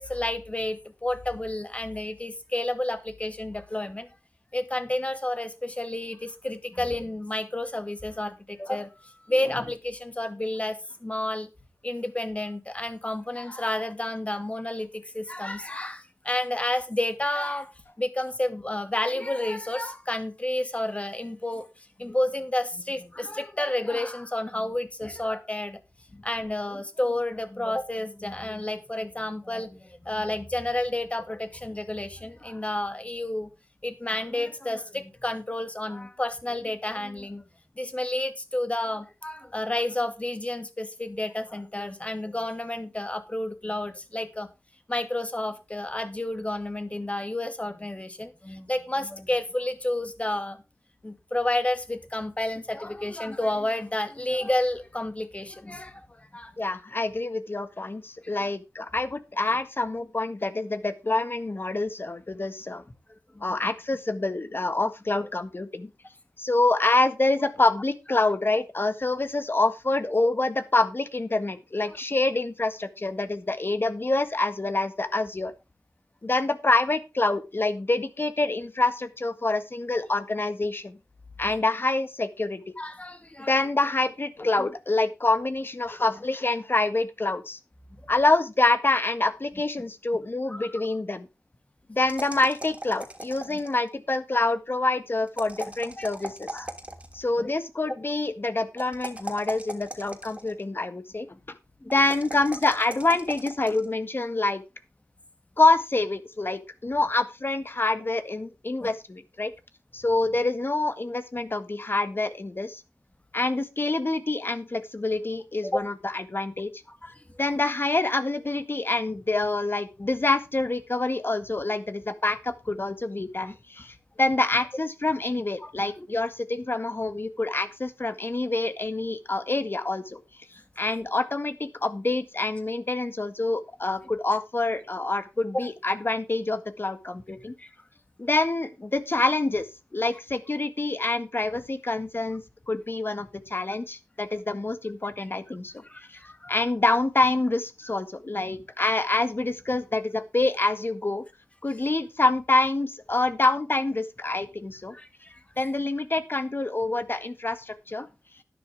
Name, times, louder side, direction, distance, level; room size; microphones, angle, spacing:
voice 1, 0.0-4.1 4.5-11.5 11.8-17.7 18.0-25.8 26.1-33.5 33.8-37.4 37.8-44.5 44.9-50.6 51.0-56.5 58.2-58.3 63.3-63.6 71.9-72.0 82.8-83.6 84.6-84.7 87.9-88.0 90.1-90.7 93.5-93.6 96.0-96.1 96.5-96.7 97.4-97.5 101.3-101.4 101.8-101.9 108.8-108.9 115.6-115.9 116.9-117.4 125.6-125.7 126.0-126.1 135.5-135.7 137.6-137.7 145.8-146.6 154.9-155.4, left 1 dB, 25° left, 2.3 m, -31 dB
voice 2, 56.6-62.8 63.4-65.9 66.4-75.5 76.2-81.0 81.4-82.6 83.5-87.6 88.1-91.3 91.9-96.6 97.1-101.3 101.9-104.6 105.6-109.5 109.9-112.8 113.3-116.7 117.4-130.2 130.8-137.5 138.2-139.7 139.9-142.4 142.7-145.8 146.1-146.2 146.5-151.2 151.6-154.9 155.6-158.1, left 2 dB, 40° left, 1.8 m, -26 dB
sound 1, 92.1-93.9 95.3-97.2 98.8-100.6 101.9-103.9, right 1 dB, 20° right, 3.1 m, -38 dB
12.5 x 11.0 x 3.6 m
wide cardioid pair, 65°, 6 cm